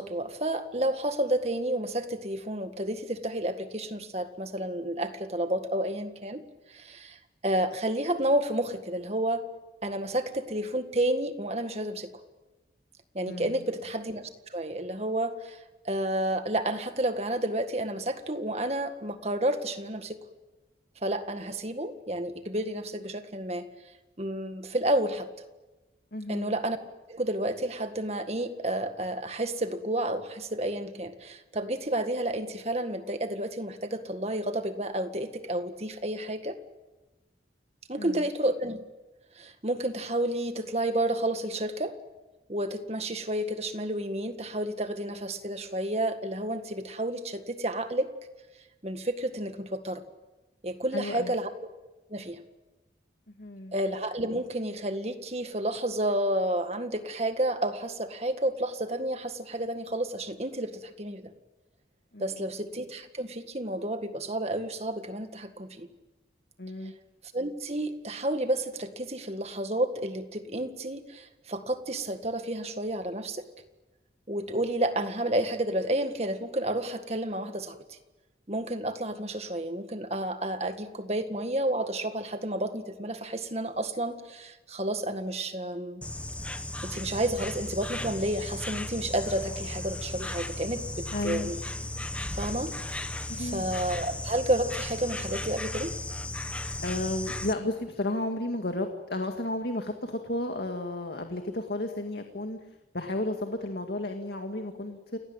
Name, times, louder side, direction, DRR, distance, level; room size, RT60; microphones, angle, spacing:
voice 1, 0.0-6.4 6.7-7.2 7.4-9.4 9.8-12.1 13.1-15.6 15.9-20.2 21.0-23.7 24.2-25.3 26.3-26.8 27.1-36.6 37.9-38.8 39.4-41.9 42.5-48.1 48.8-50.0 50.6-51.7 52.1-52.4 53.7-61.2 62.2-65.9 67.3-73.5 74.3-78.0 78.5-86.0 86.8-91.6 92.3-92.8 93.4-96.0, right 1 dB, 35° right, 8 dB, 1.9 m, -30 dB
voice 2, 13.3-13.7 26.1-26.6 38.0-38.3 50.9-51.3 53.3-53.8 62.1-62.5 66.6-66.9 91.1-91.5 93.3-93.6 96.8-102.6 102.9-105.2, left 1 dB, 70° left, 4 dB, 2.1 m, -33 dB
Insect, 86.0-97.5, left 1 dB, 5° left, 1.0 m, -36 dB
29.0 x 19.0 x 9.1 m, 1.1 s
head